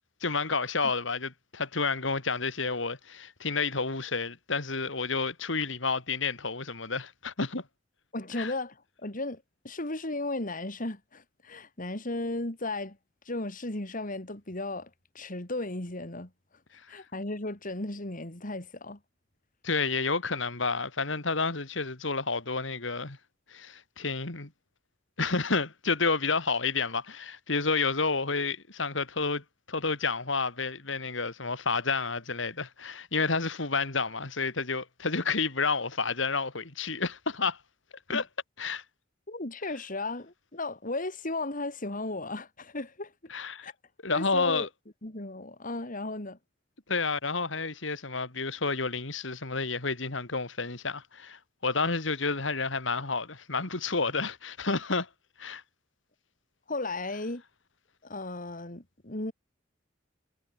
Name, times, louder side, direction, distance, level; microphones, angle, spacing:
voice 1, 0.2-7.6 8.3-8.5 19.6-23.2 23.5-24.5 25.2-37.6 38.1-38.2 38.6-38.8 43.3-43.7 44.0-44.7 46.9-55.1 55.4-55.6, left 4 dB, 70° left, 2.6 m, -30 dB
voice 2, 8.1-13.0 13.3-14.9 15.1-16.3 16.9-19.0 38.1-38.2 39.3-43.1 43.6-43.7 44.1-44.7 45.0-46.4 56.7-57.4 58.0-59.3, left 2 dB, 45° left, 2.9 m, -35 dB
head